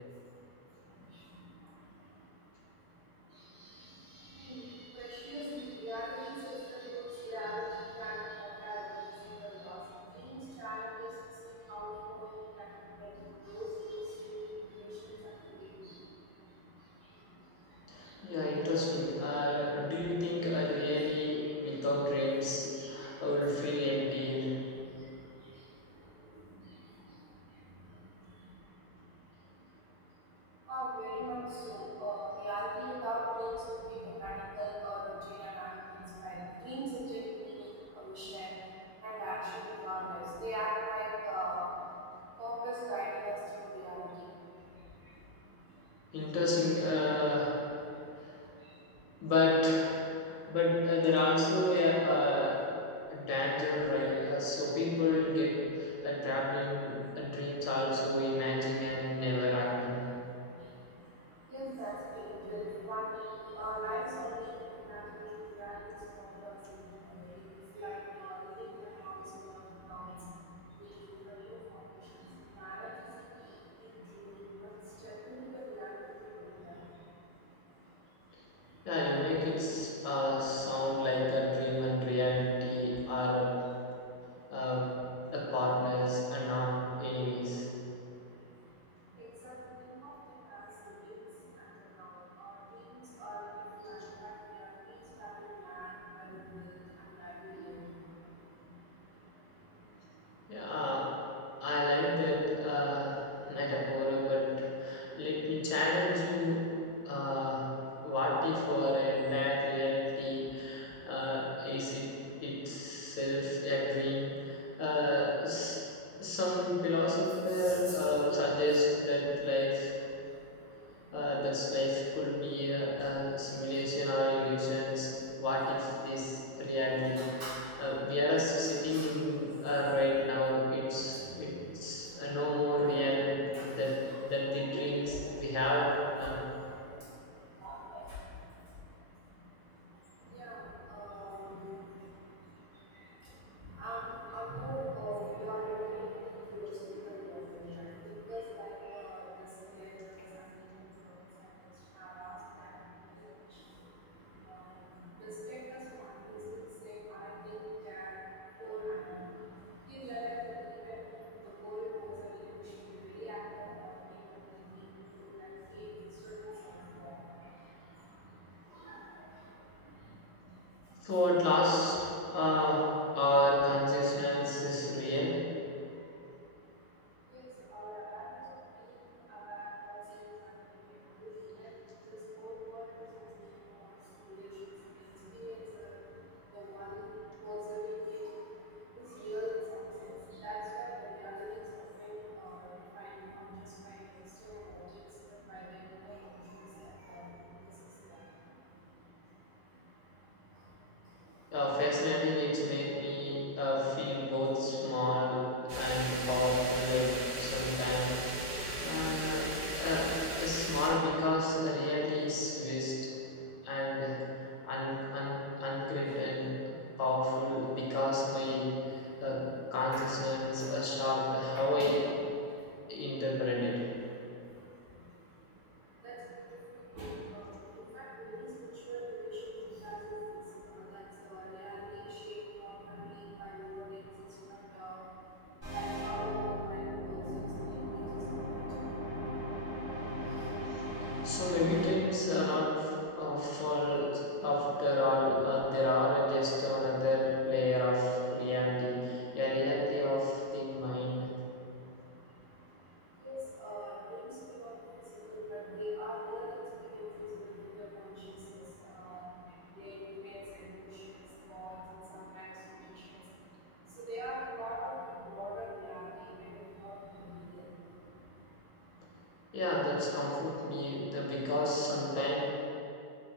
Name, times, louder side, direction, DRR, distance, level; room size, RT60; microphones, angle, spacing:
voice 1, 4.9-7.6 8.0-8.8 9.4-9.7 10.2-11.1 11.7-12.2 12.6-12.7 13.0-13.1 13.5-14.0 14.3-14.4 20.5-20.6 30.7-31.4 31.7-33.5 33.9-35.1 35.4-35.7 36.2-36.4 36.6-37.0 38.0-38.5 39.0-41.6 42.4-43.3 43.7-44.0 61.5-61.9 62.2-63.0 63.5-64.4 64.8-65.2 65.6-65.8 66.4-66.5 67.8-67.9 68.2-68.5 69.0-69.1 69.9-70.0 71.4-71.5 72.6-72.9 74.2-74.3 75.2-75.9 89.4-89.5 90.5-90.6 92.4-92.5 93.2-93.4 93.8-94.0 94.6-94.7 95.2-95.3 95.7-95.9 97.2-97.3 97.6-97.8 117.5-117.7 126.9-127.5 128.9-129.1 131.2-131.3 133.5-133.6 134.6-134.8 135.1-135.2 136.7-136.8 137.6-138.0 140.3-140.6 140.9-141.7 143.8-144.0 144.3-146.1 146.5-146.7 147.0-147.8 148.3-149.2 149.7-149.9 152.0-152.3 155.2-155.8 156.3-156.4 156.8-158.1 158.6-159.2 159.9-160.4 160.8-161.0 161.4-162.1 163.1-163.4 163.8-163.9 165.1-165.2 168.8-169.0 172.7-172.8 177.7-178.2 179.5-180.3 181.2-181.3 182.1-182.8 184.3-184.5 185.3-185.6 186.5-187.0 187.4-188.2 189.2-189.6 190.4-191.6 192.0-192.5 192.9-193.0 194.4-194.6 195.5-195.6 197.1-197.2 221.7-221.9 226.0-226.1 227.0-227.1 227.9-228.4 228.9-229.0 229.4-229.5 229.8-230.1 231.3-232.3 232.6-233.0 233.4-233.8 234.7-235.0 235.7-236.7 237.1-237.2 253.2-254.2 254.6-254.7 255.3-256.5 256.9-257.3 258.1-258.3 259.1-259.2 259.8-260.4 261.5-261.7 262.3-262.5 264.1-264.9 265.3-266.0 266.4-266.5 266.8-267.5, right 1 dB, 60° right, -10 dB, 1.0 m, -40 dB
voice 2, 17.9-24.6 46.1-47.6 48.2-48.4 49.2-52.6 53.1-60.1 78.8-83.5 84.5-84.9 85.3-87.7 100.5-101.1 101.6-106.6 107.0-107.6 108.0-112.1 112.4-115.8 116.2-120.0 121.1-127.2 127.8-133.9 134.2-135.0 135.3-136.4 171.0-172.9 173.2-175.4 201.5-209.5 209.7-213.1 213.6-219.4 219.7-222.0 222.9-223.9 240.7-240.8 241.2-251.3 269.5-272.4, left 1 dB, 80° left, -3 dB, 1.3 m, -31 dB
sound 1, 205.7-210.9, right 1 dB, 85° right, 1.3 m, -38 dB
sound 2, 235.6-241.9, equal, 40° right, 0.4 m, -38 dB
3.5 x 2.4 x 2.7 m, 2.7 s
omnidirectional pair, 2.0 m